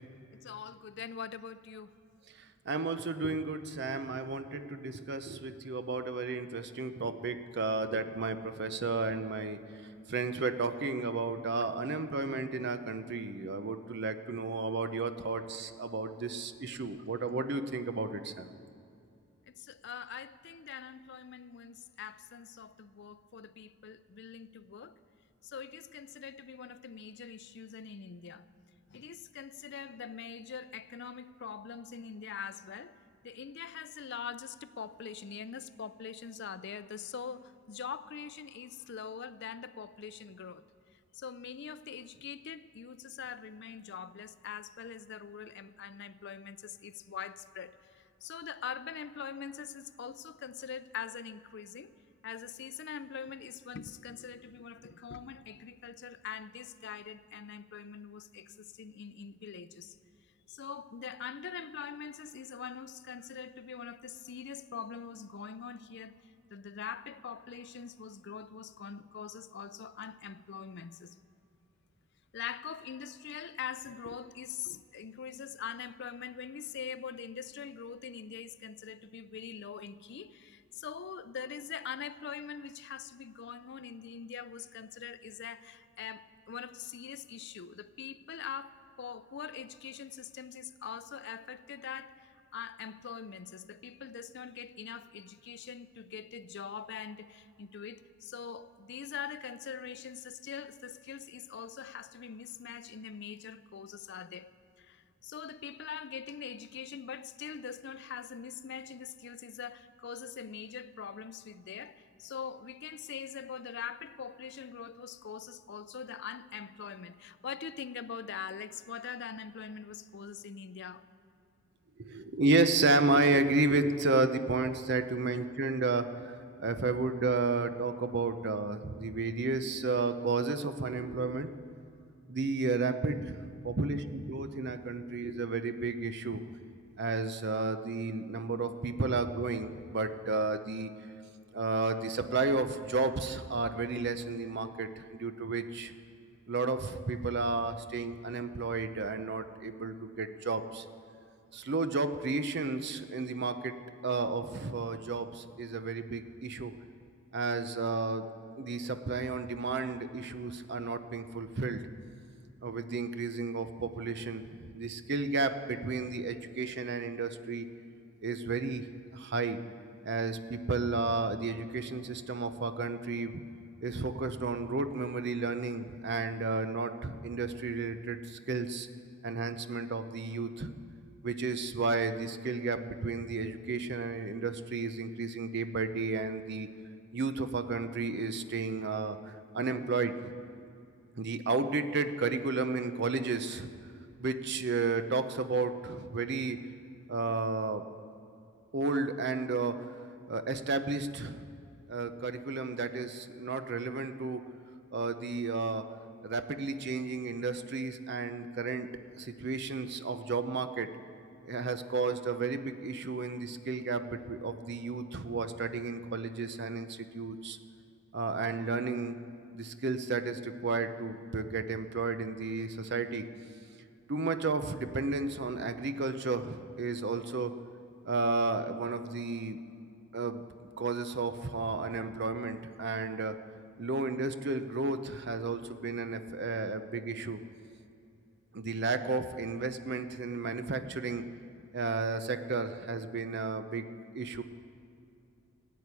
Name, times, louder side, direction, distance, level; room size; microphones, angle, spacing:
voice 1, 0.3-2.0 8.0-8.2 19.5-25.0 25.4-28.5 28.9-33.0 33.2-40.7 41.1-51.9 52.2-60.0 60.5-66.2 66.5-71.2 72.3-104.5 104.8-121.0 139.0-139.2, left 7 dB, 60° left, 0.5 m, -43 dB
voice 2, 2.7-9.6 10.1-18.5 122.0-126.3 126.6-131.5 132.3-133.4 133.6-136.4 137.0-140.9 141.5-145.9 146.5-150.8 151.5-153.7 154.0-156.7 157.3-158.3 158.6-161.8 162.6-167.7 168.2-168.9 169.1-169.6 170.0-173.3 173.8-178.9 179.2-180.7 181.2-186.7 187.1-189.2 189.5-190.3 191.2-193.7 194.2-196.6 197.1-197.8 198.7-199.8 200.3-201.5 201.9-204.4 204.9-205.9 206.2-208.9 209.2-210.9 211.4-217.6 218.1-219.1 219.5-223.3 224.1-227.5 228.0-229.6 230.1-230.4 230.8-233.4 233.8-237.4 238.5-241.2 241.7-243.8 244.1-244.4, right 3 dB, 60° right, 0.7 m, -32 dB
15.5 x 9.3 x 8.3 m
head